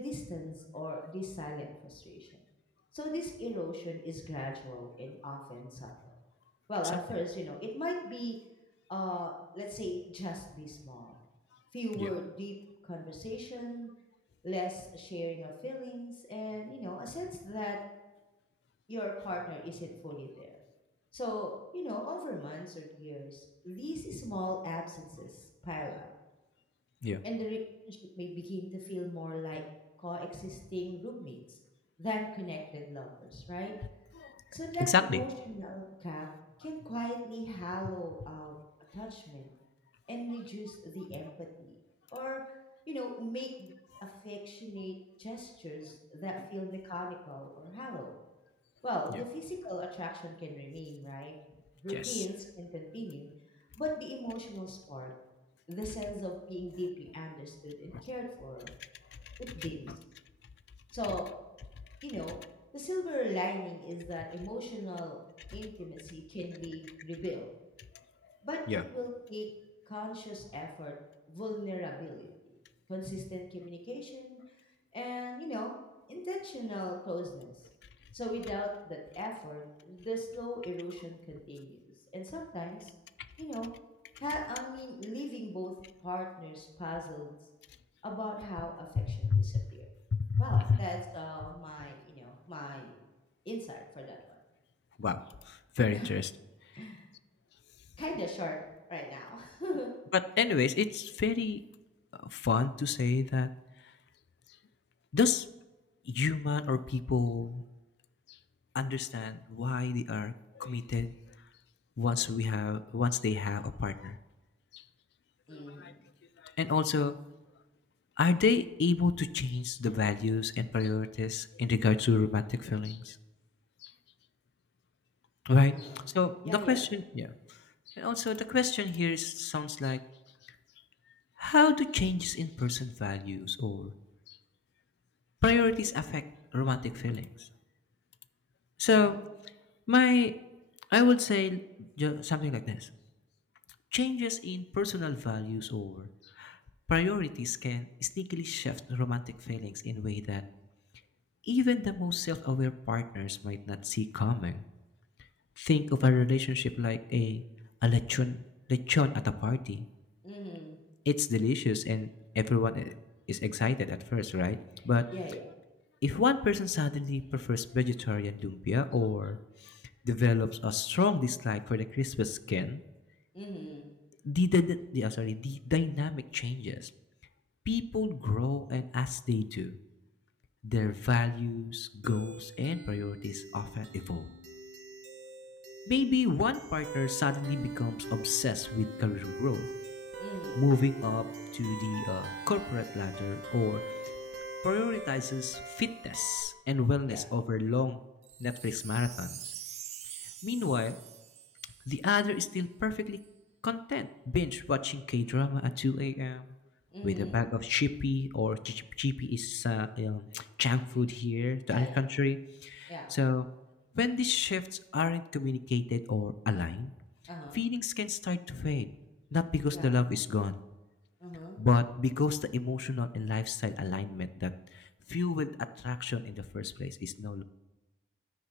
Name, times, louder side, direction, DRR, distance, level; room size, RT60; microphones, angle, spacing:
voice 1, 0.0-2.4 2.9-6.1 6.7-8.4 8.9-11.2 11.7-12.5 12.8-13.9 14.4-17.8 18.9-20.5 21.1-26.1 27.2-27.6 27.9-29.6 30.0-31.6 32.0-33.7 34.5-36.3 36.6-38.5 38.9-39.5 40.1-41.7 42.1-42.5 42.9-43.7 44.0-48.1 48.8-51.3 51.8-53.3 53.8-55.1 55.7-58.8 59.4-59.9 60.9-61.3 62.0-62.4 62.7-65.2 65.5-67.5 68.4-69.5 69.9-70.9 71.3-72.3 72.9-74.4 74.9-75.8 76.1-77.5 78.1-81.8 82.1-82.9 83.4-83.7 84.2-85.7 86.0-87.3 88.0-89.8 90.4-93.0 93.4-94.4 95.9-96.1 96.7-97.1 98.0-98.6 98.9-99.9 115.5-115.9 125.7-126.0 126.4-126.8 138.8-139.2 160.2-160.8 165.1-165.5 173.3-173.9 190.2-190.6 197.1-197.2 206.9-207.5 211.7-212.0 212.9-213.2 217.3-217.6 219.7-220.0 221.2-221.6, left 1 dB, 30° left, 1 dB, 1.1 m, -39 dB
voice 2, 34.8-35.2 51.9-52.2 57.9-58.0 68.7-68.8 89.0-89.5 90.1-90.8 95.0-96.3 100.1-101.6 102.3-103.5 105.1-105.5 106.1-107.6 108.7-111.1 112.0-114.2 114.7-114.8 115.5-115.9 116.4-117.2 118.2-123.2 123.8-123.9 125.5-127.3 127.9-130.0 131.4-133.9 134.3-134.4 135.4-136.2 136.5-137.5 138.8-139.2 139.9-140.3 140.9-142.9 143.9-146.1 146.4-146.6 146.9-150.4 151.5-154.6 155.6-157.4 157.8-158.4 158.7-159.9 161.1-162.1 162.4-162.9 163.3-164.6 164.8-165.1 166.0-169.4 169.6-169.7 170.0-172.8 174.2-176.9 177.7-179.8 180.6-184.3 185.9-189.7 190.6-191.3 191.5-193.8 194.6-198.0 198.4-199.5 200.4-201.0 201.9-203.2 203.6-204.1 204.3-206.5 207.0-213.5 213.9-214.7 214.9-216.9 217.5-218.9 219.3-220.6 221.6-224.8 225.1-225.5 225.8-227.4, left 5 dB, 70° left, 14 dB, 0.4 m, -30 dB
sound 1, 182.0-196.4, right 3 dB, 90° right, 1.3 m, -43 dB
Wind chime, 198.2-202.6 203.2-203.3, right 11 dB, 40° right, 0.3 m, -46 dB
9.9 x 9.7 x 2.9 m, 1.1 s
head